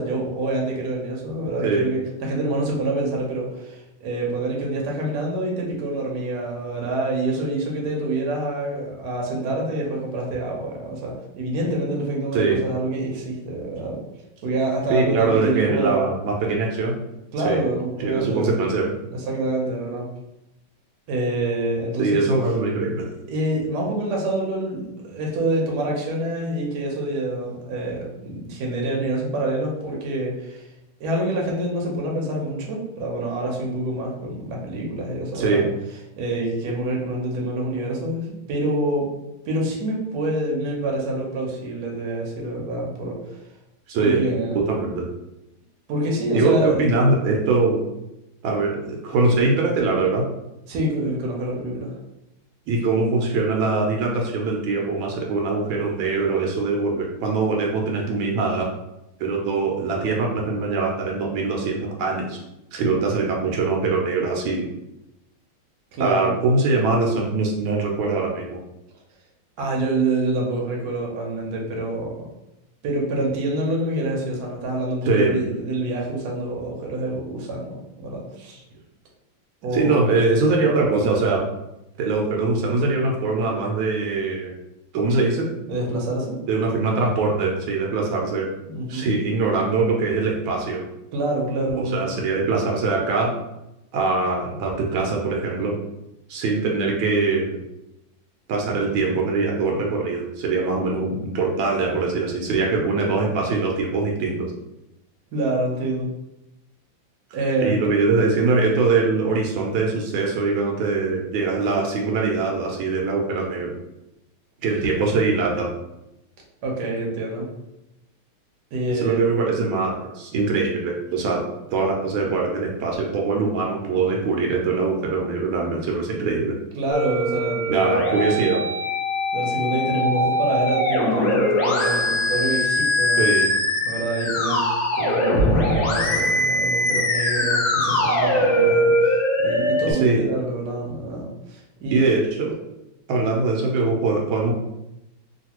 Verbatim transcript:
Yo obviamente creo en eso, ¿verdad? Creo Sí. que la gente nomás no se pone a pensar, pero eh, poner que un día estás caminando y te picó una hormiga, ¿verdad? Y eso hizo que te detuvieras a, a sentarte y después compraste agua, ¿verdad? O sea, evidentemente el efecto mariposa es Sí, algo que existe, ¿verdad? Porque hasta sí, mucha claro, gente desde que la mismo, más pequeña acción, sí, claro, tiene su porque, consecuencia. exactamente, ¿verdad? Eh, Sí, eso entonces... es muy increíble. Y más un poco enlazado con esto de tomar acciones y que eso eh, genere universos paralelos, porque es algo que la gente no se pone a pensar mucho, ¿verdad? Bueno, ahora sí un poco más con las películas y eso, ¿verdad? Sí, Eh, que es muy recurrente el tema de los universos, pero, pero sí me puede, me parece algo plausible de decir, ¿verdad? Por- sí, porque, justamente. porque sí, o ¿Y vos qué sea, opinás de esto? A ver, conocés Interestelar, ¿verdad? sí, conozco la película. Y cómo funciona la dilatación del tiempo, más con un agujero negro, eso de volver. Cuando volvemos a tener tu misma edad, pero todo- la Tierra, por ejemplo, ya va a estar en dos mil doscientos años. Si no te acercas mucho a un agujero negro así. Ah, Claro. ¿cómo se llamaba la zona? No, no recuerdo ahora mismo. Ah, yo, yo, yo tampoco recuerdo realmente, pero, pero, pero entiendo lo que me quieres decir. O sea, me estás hablando un Sí, poco del, del viaje usando agujeros de gusano, ¿verdad? sí, no, O, eh, eso sería otra cosa, o sea, el agujero de gusano sería una forma más de, ¿cómo se dice? de desplazarse. De una forma de transporte, sí, desplazarse, sí, Ujú. ignorando lo que es el espacio. Claro, O claro. sea, sería desplazarse de acá a, a tu casa, por ejemplo, sin tener que pasar el tiempo mediante todo el recorrido. Sería más o menos un portal, ya por decirlo así. Sería que une dos espacios y dos tiempos distintos. Claro, entiendo. Y lo Eh, que yo te estoy diciendo es esto del horizonte de suceso y cuando te llegas a la singularidad así del agujero negro, que el tiempo se dilata. ok, entiendo. Eso es lo que Eh, me parece más increíble. O sea, todas las cosas que pueden en el espacio, cómo el humano pudo descubrir esto del agujero negro, realmente me parece increíble. claro, o sea, La curiosidad. darse cuenta que tenemos ojos para ver a todo, todo, todo, todo lo que existe, Sí, ¿verdad? Y cómo, cómo podemos entrar a los agujeros negros, cómo se forman las estrellas y, y todo en sí. general, ¿verdad? ¿verdad? Y de Y hecho, hablando de eso, que vos podés, podemos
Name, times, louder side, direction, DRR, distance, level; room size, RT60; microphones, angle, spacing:
voice 1, 0.0-14.0 14.4-16.0 17.3-18.6 19.1-20.1 21.1-22.3 23.0-30.7 31.0-35.6 36.2-39.1 39.4-43.2 44.0-44.6 45.9-46.9 50.7-51.9 65.9-66.3 69.6-72.3 72.8-78.6 79.6-80.0 85.7-86.4 88.6-89.1 91.1-92.1 105.3-106.1 107.3-107.8 116.6-117.5 118.7-119.2 126.8-128.0 129.3-133.3 133.9-134.6 134.9-142.0, right 2 dB, 65° right, -1 dB, 1.1 m, -26 dB
voice 2, 14.9-17.0 17.4-17.6 18.0-18.9 22.0-23.1 35.3-35.7 43.9-44.2 44.5-45.0 46.3-47.8 48.4-50.3 52.7-58.7 59.2-62.4 62.7-64.7 66.0-68.6 75.1-75.3 79.7-81.4 82.0-84.5 84.9-85.5 86.4-88.5 88.9-90.8 91.7-93.4 93.9-95.8 96.3-97.6 98.5-104.5 107.6-113.7 114.6-115.7 119.0-121.5 121.7-126.6 127.7-128.6 133.2-133.5 139.9-140.3 141.9-142.6 143.1-144.5, right 3 dB, 80° right, 0 dB, 1.4 m, -22 dB
Musical instrument, 126.9-139.9, left 1 dB, 65° left, 0.9 m, -21 dB
3.2 x 2.6 x 2.8 m, 0.90 s
omnidirectional pair, 2.2 m